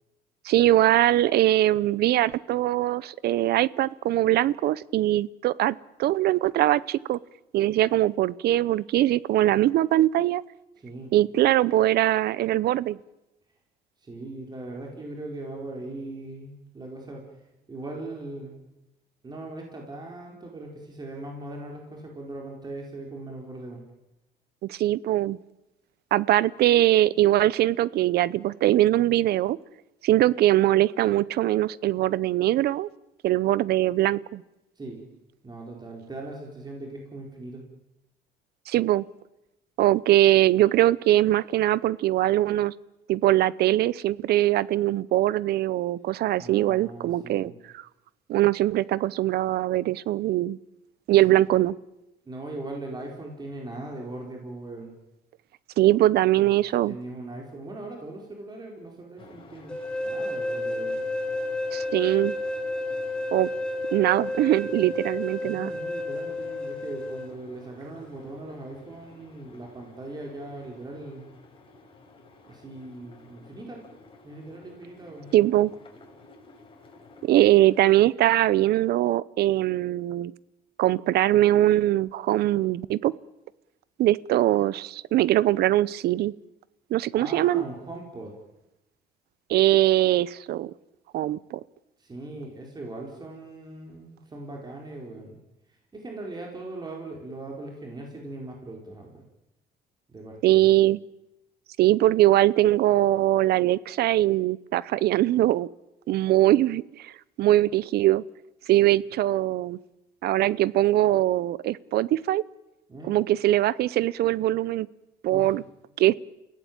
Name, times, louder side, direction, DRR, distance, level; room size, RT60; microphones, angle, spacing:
voice 1, 0.4-7.2 7.5-10.4 11.1-13.0 24.6-25.4 26.1-29.6 30.0-32.9 33.2-34.4 38.7-39.0 39.8-42.7 43.1-47.8 48.3-50.6 51.1-51.7 55.8-56.9 61.7-62.3 63.3-63.5 63.9-65.7 75.3-75.7 77.2-80.3 80.8-83.1 84.0-86.3 86.9-87.6 89.5-90.7 91.1-91.6 100.4-101.0 101.8-105.7 106.1-107.1 107.4-108.2 108.7-109.8 110.2-112.4 113.0-114.9 115.2-115.6 116.0-116.1, right 14 dB, 70° right, 21 dB, 0.8 m, -22 dB
voice 2, 10.8-11.1 14.0-17.2 17.7-18.6 19.2-23.8 34.8-35.0 35.4-37.6 46.4-47.5 51.3-51.5 52.2-54.9 56.7-59.8 60.0-61.0 65.4-71.3 72.4-73.8 74.2-75.3 87.2-88.4 92.0-95.4 95.9-99.2 100.1-100.7 112.9-113.1 115.3-115.5, right 2 dB, 25° right, 0 dB, 4.8 m, -39 dB
sound 1, 59.2-77.8, left 3 dB, 30° left, 4.9 m, -51 dB
sound 2, 59.7-67.3, left 2 dB, 5° left, 4.3 m, -31 dB
29.5 x 17.0 x 8.9 m, 0.94 s
cardioid pair, 110°, 17 cm